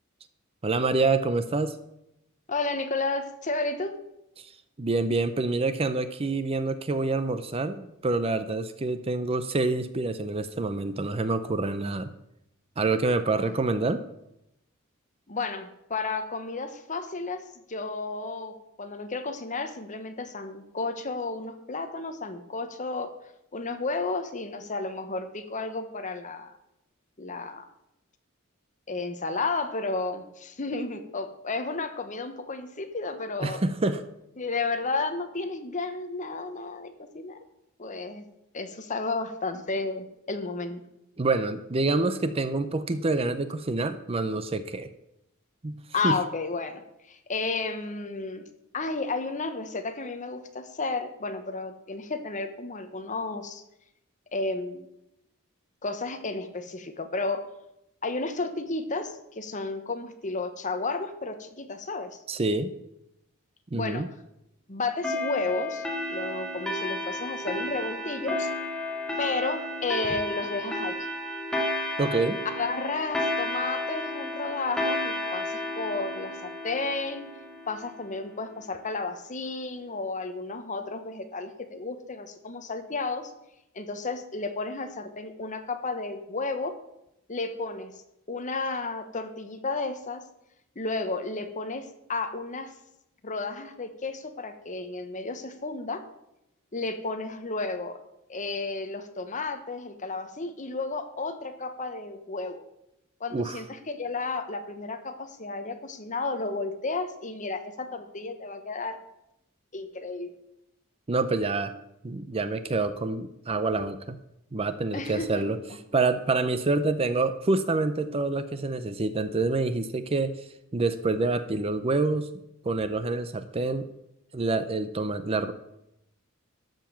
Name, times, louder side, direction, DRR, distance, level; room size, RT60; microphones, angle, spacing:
voice 1, 0.6-1.8 4.4-4.5 4.8-12.1 12.8-14.0 33.4-34.0 41.2-44.9 45.6-46.2 62.3-62.7 63.7-64.1 72.0-72.4 103.3-103.6 111.1-111.7 112.0-114.2 114.5-115.6 115.9-120.3 120.7-122.3 122.6-123.9 124.3-125.5, right 3 dB, 25° right, 12 dB, 0.6 m, -27 dB
voice 2, 2.5-4.0 13.4-13.6 15.3-23.1 23.5-26.5 27.2-27.7 28.9-33.6 34.4-37.4 37.8-38.3 38.5-40.8 45.9-48.4 48.7-53.6 54.3-54.9 55.8-57.5 58.0-62.2 63.7-64.0 64.7-68.5 69.2-70.9 72.4-77.2 77.7-83.3 83.7-86.8 87.3-87.9 88.3-90.2 90.7-92.7 93.2-96.0 96.7-98.0 98.3-102.6 103.2-109.0 109.7-110.3 114.9-115.4, left 3 dB, 35° left, 8 dB, 1.1 m, -32 dB
sound 1, 65.0-78.1, left 1 dB, 5° left, 2.0 m, -32 dB
13.0 x 5.3 x 7.3 m, 0.83 s
head